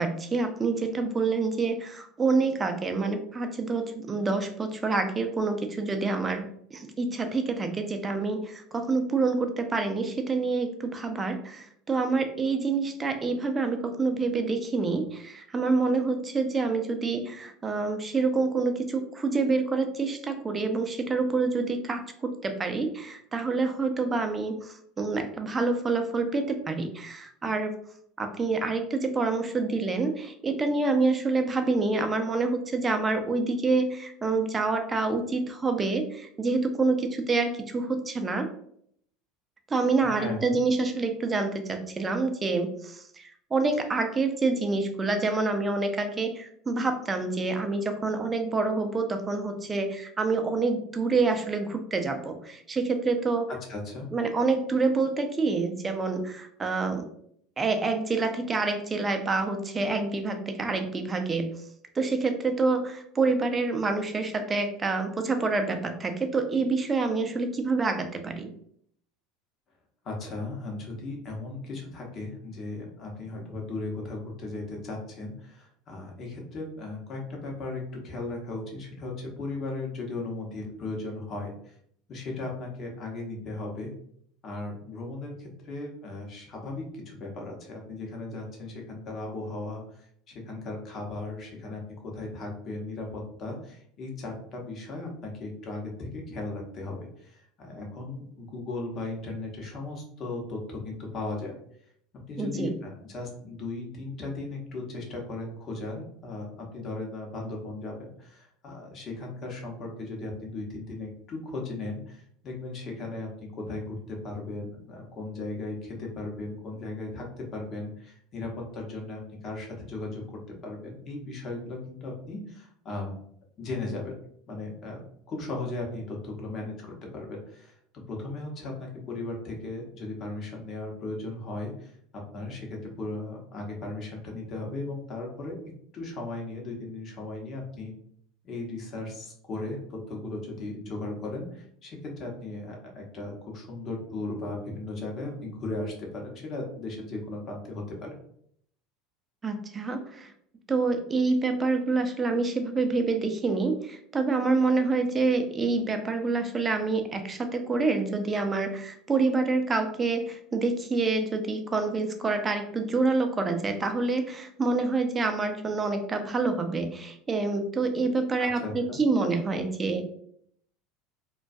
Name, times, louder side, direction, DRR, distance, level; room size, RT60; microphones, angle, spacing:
voice 1, 0.0-27.8 28.2-38.5 39.7-53.5 54.1-57.1 57.6-61.5 61.9-68.5 102.4-102.7 149.4-150.3 150.7-170.0, right 3 dB, 25° right, 6 dB, 0.4 m, -27 dB
voice 2, 40.1-40.6 53.5-54.1 70.0-81.8 82.1-83.9 84.4-101.5 102.3-123.1 123.6-124.2 124.5-125.0 125.3-135.6 135.9-137.9 138.4-148.2 168.4-169.0, left 2 dB, 45° left, 0 dB, 0.8 m, -37 dB
2.2 x 2.2 x 2.5 m, 0.66 s
hypercardioid pair, 90°, 0 cm